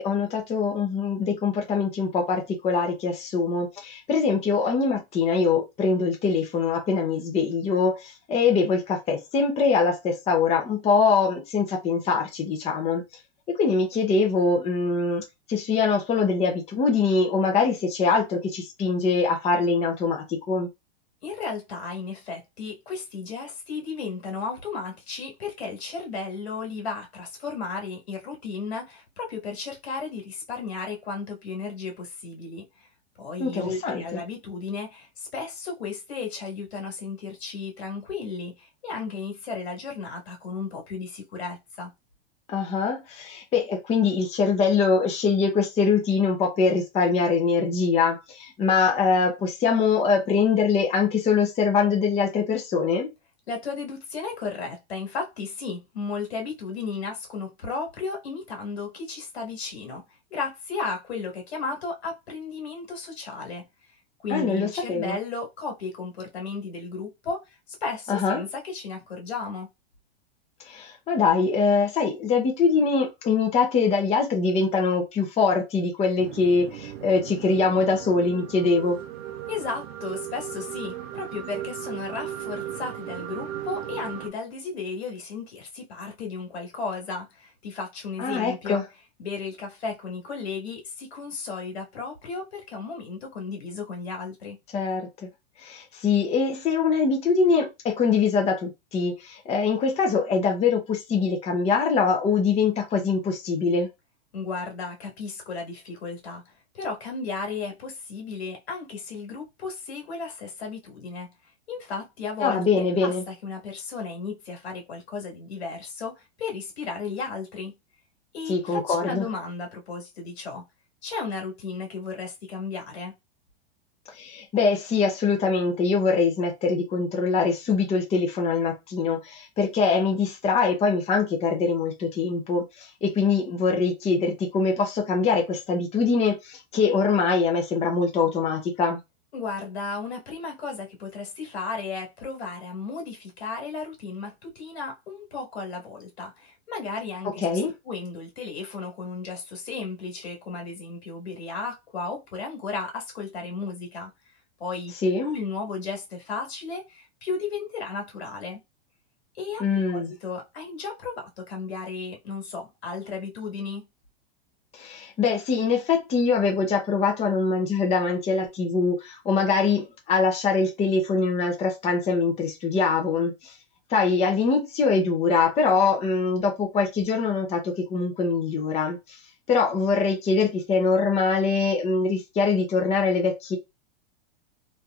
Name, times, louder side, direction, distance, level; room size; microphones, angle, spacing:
voice 1, 0.0-13.0 13.5-15.2 15.5-20.7 33.4-34.0 42.5-53.1 64.3-65.1 68.1-68.4 70.6-79.0 88.2-88.8 94.7-95.1 95.6-103.9 112.4-113.2 118.5-119.2 124.1-139.0 147.4-147.7 155.0-155.3 159.6-160.1 164.7-173.3 173.9-179.0 179.5-183.6, left 5 dB, 20° left, 0.7 m, -23 dB
voice 2, 21.2-32.9 33.2-41.9 53.5-60.0 60.3-63.6 64.2-69.7 79.5-88.8 89.2-94.6 104.3-111.3 111.7-117.7 118.3-120.6 121.0-123.1 139.3-154.1 154.6-154.9 155.2-158.6 159.4-163.9, left 4 dB, 90° left, 1.7 m, -34 dB
sound 1, 76.2-84.3, right 11 dB, 75° right, 0.8 m, -36 dB
3.2 x 2.8 x 2.4 m
hypercardioid pair, 135°, 31 cm